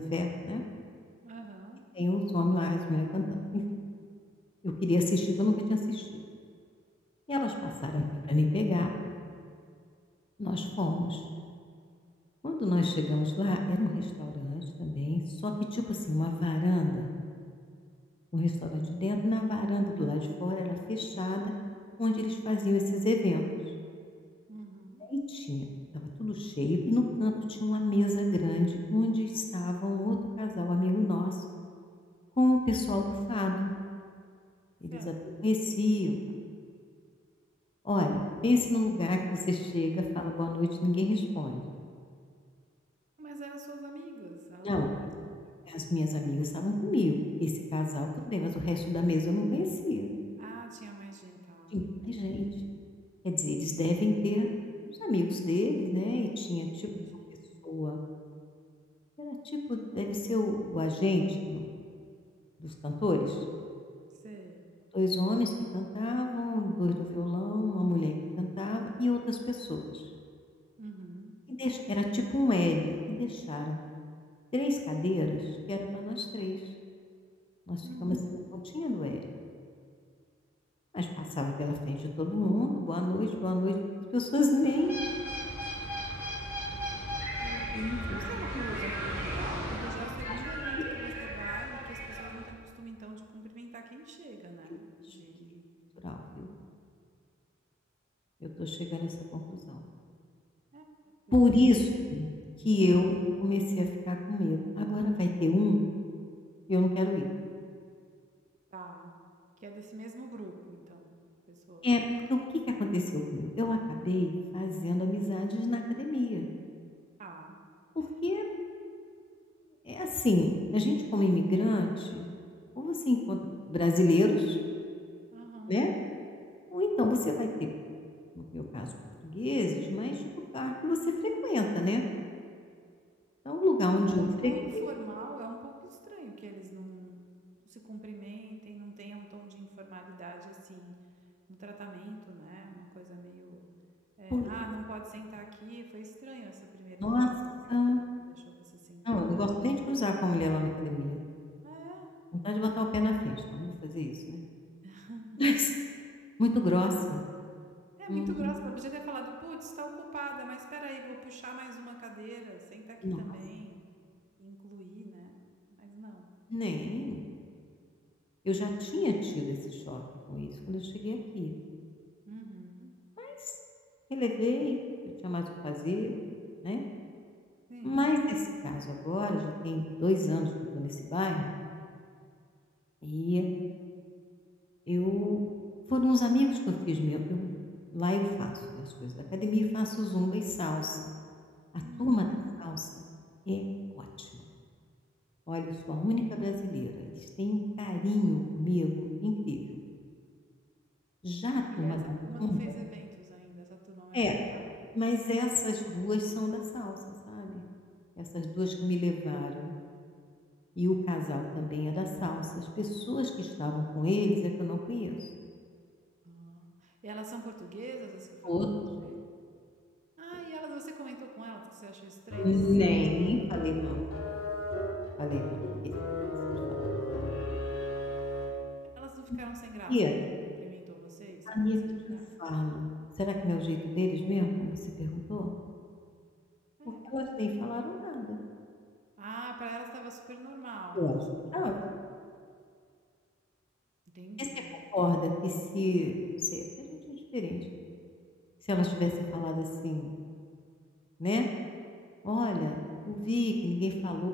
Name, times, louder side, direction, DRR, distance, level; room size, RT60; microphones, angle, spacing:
voice 1, 0.1-0.6 2.0-3.2 3.5-3.6 4.6-6.1 7.3-8.9 10.4-11.2 12.4-17.1 18.3-21.5 22.0-23.4 25.1-25.6 25.9-31.4 32.4-33.7 34.8-35.1 35.4-36.2 37.8-41.6 44.6-44.9 45.7-50.1 51.7-52.5 53.2-54.5 55.0-56.7 57.6-58.0 59.2-59.4 59.7-61.7 62.6-63.4 64.9-70.0 71.6-73.8 74.5-76.6 77.7-78.2 78.5-79.2 80.9-83.7 84.1-85.0 87.4-88.2 90.2-90.4 94.7-94.8 96.0-96.6 98.4-99.9 101.3-102.3 102.6-105.8 106.7-107.3 111.8-112.0 112.3-112.4 112.8-116.5 118.0-118.4 119.9-122.3 122.8-123.4 123.7-124.6 125.7-125.9 126.7-127.7 128.4-128.9 129.2-130.2 130.5-132.0 133.4-134.8 144.3-144.5 147.0-147.3 147.7-148.0 149.0-151.2 152.4-154.4 155.4-155.7 156.4-157.2 158.1-158.4 163.0-163.2 166.5-167.2 168.4-169.6 169.9-170.0 170.3-171.5 173.2-173.3 174.1-174.8 175.2-176.2 176.6-176.9 177.8-178.4 178.6-181.5 183.0-183.5 184.9-185.4 185.9-187.5 187.9-191.1 191.7-192.3 192.6-192.9 193.5-193.6 194.0-194.4 195.5-197.1 197.4-199.8 201.2-202.6 204.1-204.3 204.9-207.0 207.3-207.6 208.2-209.7 210.8-215.3 218.4-218.7 222.4-224.0 225.2-225.6 226.8-226.9 229.9-230.1 231.5-231.8 232.1-232.2 232.4-232.9 233.2-235.5 237.0-238.4 240.9-241.2 241.5-241.9 244.9-247.6 248.7-250.1 251.2-251.5 252.2-254.3, left 2 dB, 25° left, 4 dB, 0.5 m, -29 dB
voice 2, 1.2-1.8 7.8-8.0 24.5-25.0 34.9-35.2 43.2-45.5 50.4-51.8 52.2-52.5 56.7-57.4 64.2-64.6 70.8-71.3 77.8-78.3 88.0-95.7 100.7-100.8 101.3-102.0 102.8-103.0 108.7-109.1 109.6-111.1 111.5-111.9 117.2-117.6 125.3-125.8 133.9-137.2 137.7-140.9 141.5-143.7 144.2-147.3 147.7-149.5 151.6-152.1 154.8-155.4 158.0-163.8 164.4-165.4 165.8-166.3 172.3-172.9 177.7-178.1 191.8-192.5 201.7-204.7 216.2-219.2 220.2-222.5 222.8-223.4 223.6-224.0 225.6-225.9 229.0-232.2 236.8-237.1 239.2-241.2 241.6-241.9 244.1-244.7, right 2 dB, 40° right, 4 dB, 0.6 m, -44 dB
sound 1, 84.6-92.4, equal, 10° right, 1.9 m, -36 dB
sound 2, 222.3-228.8, left 1 dB, 90° left, 0.8 m, -35 dB
7.0 x 4.8 x 5.2 m, 2.2 s
head